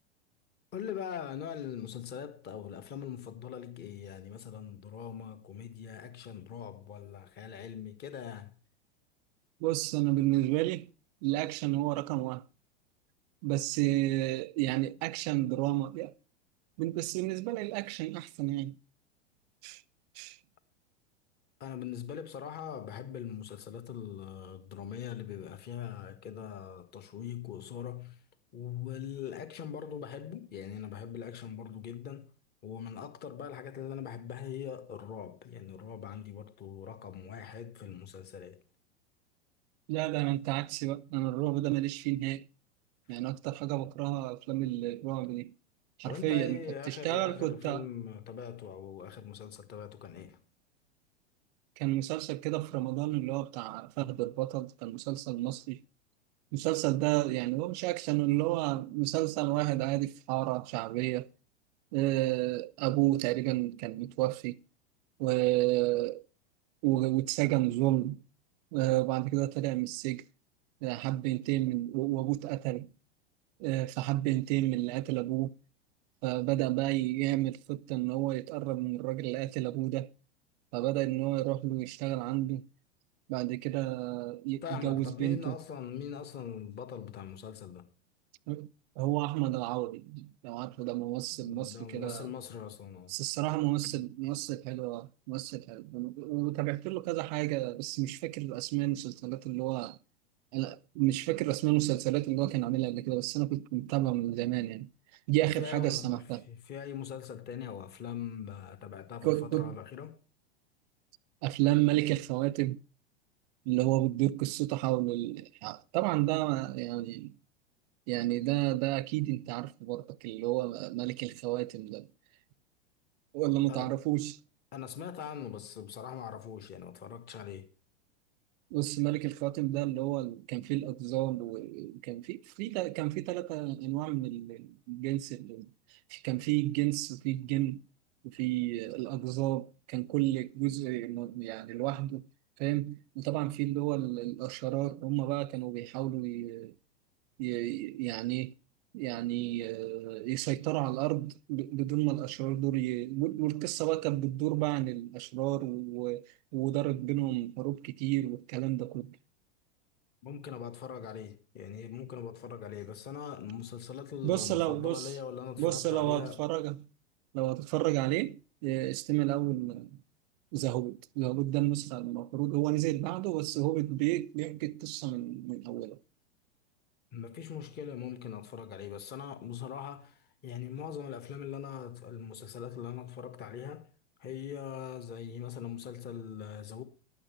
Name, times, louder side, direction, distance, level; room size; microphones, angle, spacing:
voice 1, 0.7-8.6 21.6-28.2 28.5-32.3 32.6-38.6 46.0-50.4 84.6-87.9 91.3-93.1 93.9-94.0 105.4-110.2 123.7-123.9 124.7-127.7 160.2-166.4 177.1-183.9 184.2-186.8, left 8 dB, 30° left, 1.5 m, -42 dB
voice 2, 9.6-10.9 11.2-12.5 13.4-16.1 16.8-18.8 19.6-19.8 20.2-20.4 39.9-42.5 43.1-45.5 46.0-46.6 46.9-47.9 51.8-55.8 56.5-61.3 61.9-64.6 65.2-66.2 66.8-68.2 68.7-70.2 70.8-72.9 73.6-75.6 76.2-80.1 80.7-82.7 83.3-85.6 88.5-88.7 89.0-92.3 93.1-100.0 100.5-104.9 105.3-106.4 109.2-109.8 111.4-112.8 113.7-117.4 118.1-122.1 123.3-124.4 128.7-135.7 136.1-137.8 138.2-142.3 142.6-146.7 147.4-148.5 148.9-156.2 156.5-159.2 164.2-165.1 165.6-166.9 167.3-170.0 170.5-176.0, right 18 dB, 40° right, 0.5 m, -31 dB
11.5 x 8.8 x 5.5 m
figure-of-eight pair, 95°, 33 cm